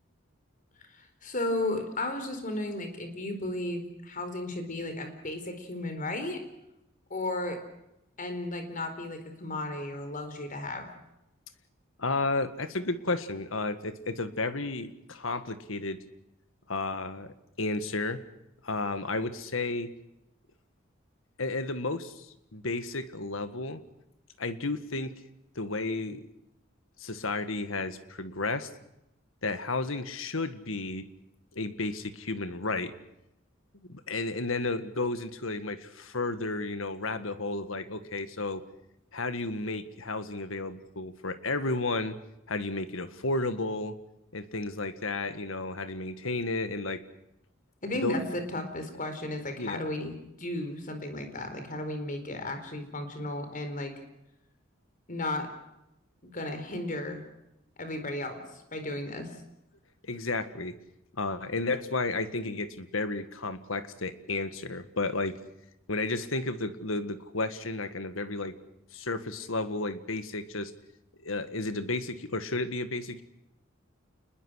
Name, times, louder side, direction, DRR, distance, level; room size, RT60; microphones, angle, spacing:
voice 1, 0.9-6.4 7.1-7.6 8.2-10.9 47.8-53.9 55.1-55.5 56.3-57.2 57.8-59.3, left 1 dB, 40° left, 7 dB, 4.4 m, -34 dB
voice 2, 12.0-16.0 16.7-18.2 18.6-19.9 21.4-23.8 24.4-25.1 25.6-26.3 27.0-28.7 29.4-31.0 31.5-32.9 33.8-38.6 39.1-42.2 42.5-44.0 44.3-47.0 48.0-48.2 49.6-49.8 60.0-60.7 61.2-65.4 65.9-68.5 68.9-70.7 71.2-73.2, left 3 dB, 80° left, 11 dB, 1.8 m, -32 dB
28.5 x 21.0 x 6.5 m, 0.85 s
head